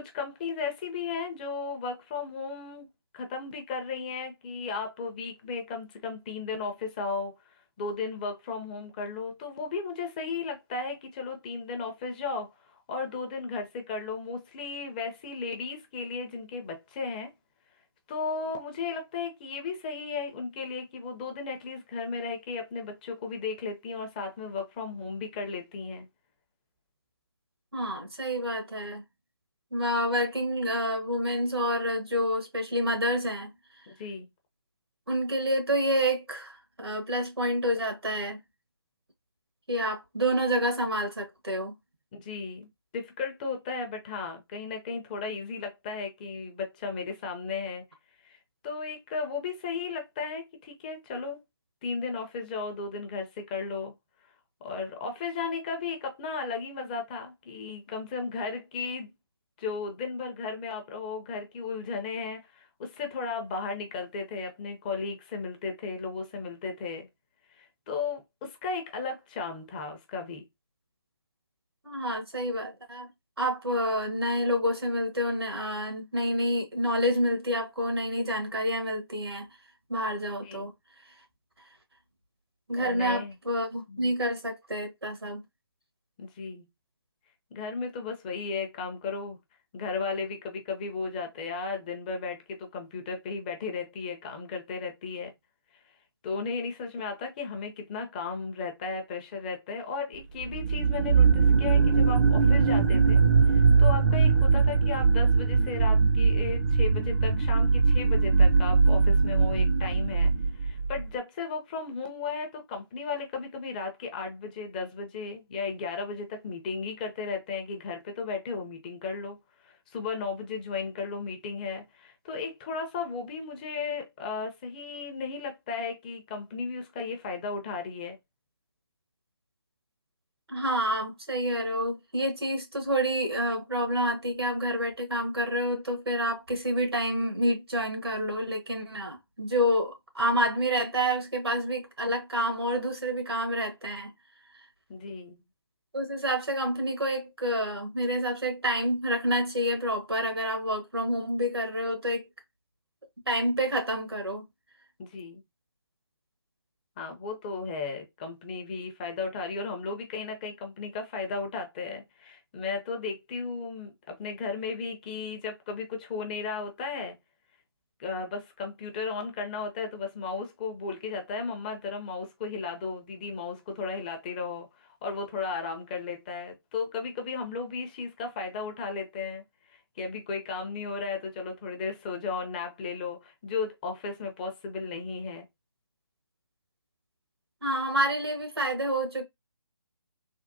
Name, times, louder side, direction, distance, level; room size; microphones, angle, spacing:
voice 1, 0.0-2.9 3.1-17.3 18.1-26.1 33.9-34.3 42.1-47.8 48.2-51.4 51.8-53.9 54.6-59.1 59.6-67.1 67.5-70.4 80.4-80.7 82.8-83.3 83.9-84.1 86.2-86.7 87.5-89.4 89.7-95.3 96.2-103.2 103.5-110.3 110.6-119.4 119.6-128.2 144.9-145.4 155.0-155.4 157.0-167.1 168.0-179.4 179.7-185.4, left 4 dB, 20° left, 0.6 m, -35 dB
voice 2, 27.7-29.0 29.7-33.5 35.1-38.4 39.7-41.7 71.8-73.1 73.4-79.5 79.9-80.7 82.7-85.4 130.5-144.1 145.9-152.3 153.3-154.4 187.6-189.2, equal, 85° right, 1.3 m, -28 dB
sound 1, 100.4-111.1, right 5 dB, 45° right, 0.5 m, -21 dB
3.5 x 2.2 x 2.6 m
figure-of-eight pair, 150°, 13 cm